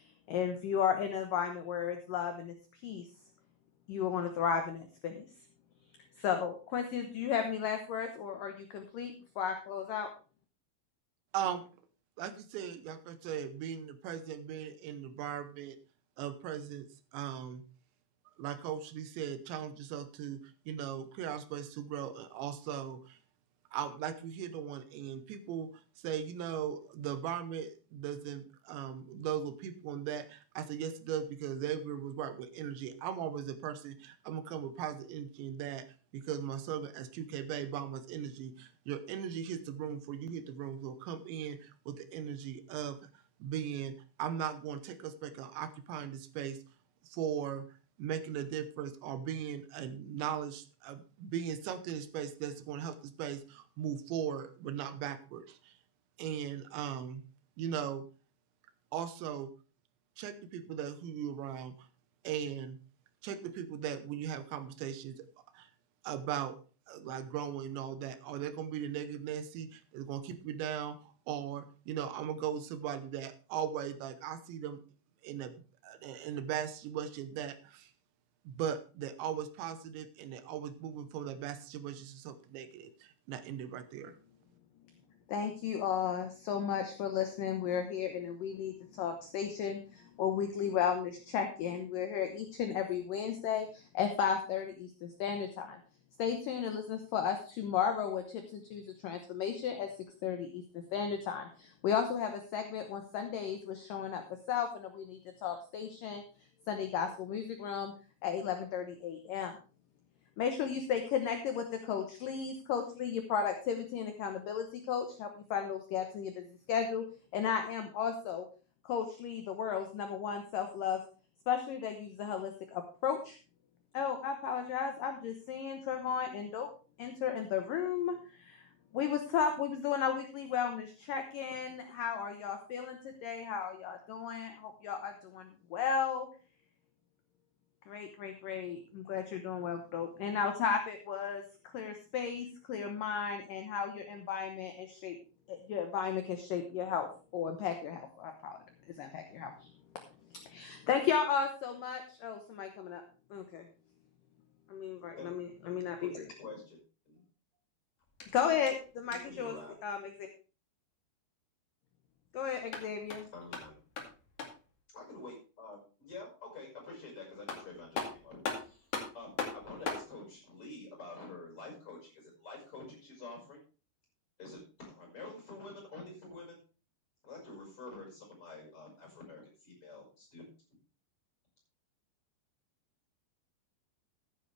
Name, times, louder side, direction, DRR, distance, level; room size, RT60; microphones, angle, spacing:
voice 1, 0.0-3.1 3.9-5.3 6.2-10.1 85.3-95.8 96.2-99.9 100.2-104.2 104.5-106.2 106.7-107.9 108.2-109.5 110.4-117.1 117.3-118.5 118.8-121.0 121.5-123.4 123.9-126.7 127.0-128.6 128.9-136.3 137.9-141.4 141.7-145.2 145.5-148.6 148.9-149.7 150.3-153.0 153.3-153.7 154.7-156.3 158.3-160.3 162.3-163.3, left 7 dB, 70° left, 6 dB, 2.2 m, -34 dB
voice 2, 11.3-11.6 12.2-15.8 16.2-17.6 18.4-23.2 23.7-35.9 36.1-43.1 43.4-46.6 47.0-47.7 48.0-55.7 56.2-57.2 57.6-58.0 58.9-59.5 60.2-61.9 62.2-62.8 63.2-65.3 65.5-65.7 66.0-66.6 66.9-74.8 75.2-77.9 78.5-84.2, right 9 dB, 85° right, 11 dB, 3.2 m, -38 dB
voice 3, 156.0-156.8 157.1-157.2 159.1-159.7 163.3-163.8 164.9-168.9 169.1-173.6 174.4-176.6 177.2-180.4, left 2 dB, 30° left, 0 dB, 6.0 m, -48 dB
sound 1, 158.1-159.5 162.5-164.7 167.0-167.1 167.5-170.1, left 4 dB, 45° left, 3.1 m, -40 dB
14.5 x 9.6 x 3.3 m, 0.35 s
omnidirectional pair, 5.1 m